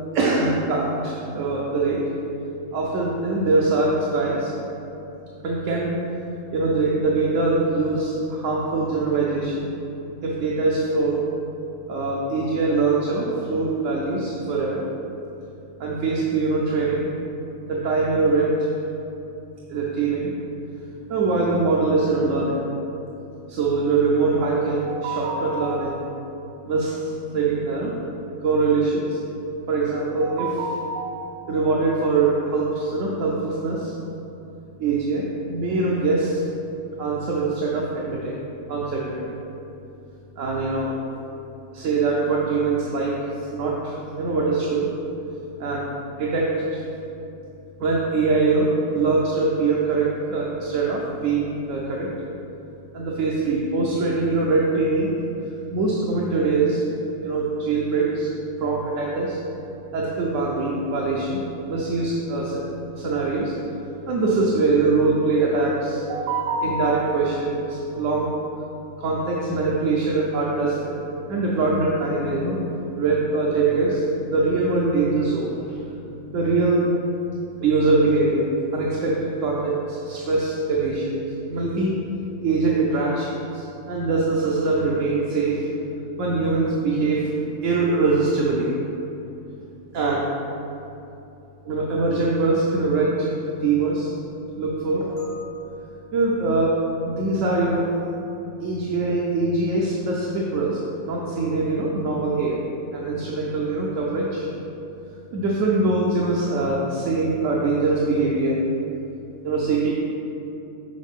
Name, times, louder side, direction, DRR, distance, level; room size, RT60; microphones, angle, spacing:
voice 1, 0.1-2.0 2.7-4.5 5.4-6.0 6.5-9.7 10.2-11.2 11.9-14.8 15.8-17.1 17.7-18.7 19.7-20.3 21.1-22.6 23.5-26.0 26.7-27.9 28.4-29.2 29.7-31.1 31.5-33.9 34.8-36.4 37.0-38.4 38.7-39.3 40.4-40.9 41.7-43.2 43.5-44.9 45.6-45.9 46.1-46.8 47.8-52.1 52.9-55.1 55.7-56.8 57.2-58.3 58.6-59.4 59.9-61.4 61.7-62.6 62.9-63.6 64.1-68.3 69.0-71.0 71.3-72.6 73.0-75.8 76.3-76.8 77.6-81.2 81.4-81.9 82.4-85.7 86.2-87.3 87.6-88.7 89.9-90.2 91.6-93.3 93.6-94.1 94.6-95.6 96.1-97.9 98.6-102.6 102.9-104.5 105.3-108.6 109.4-109.9, right 3 dB, 85° right, -4 dB, 1.1 m, -23 dB
6.5 x 5.0 x 3.6 m, 2.9 s
omnidirectional pair, 1.3 m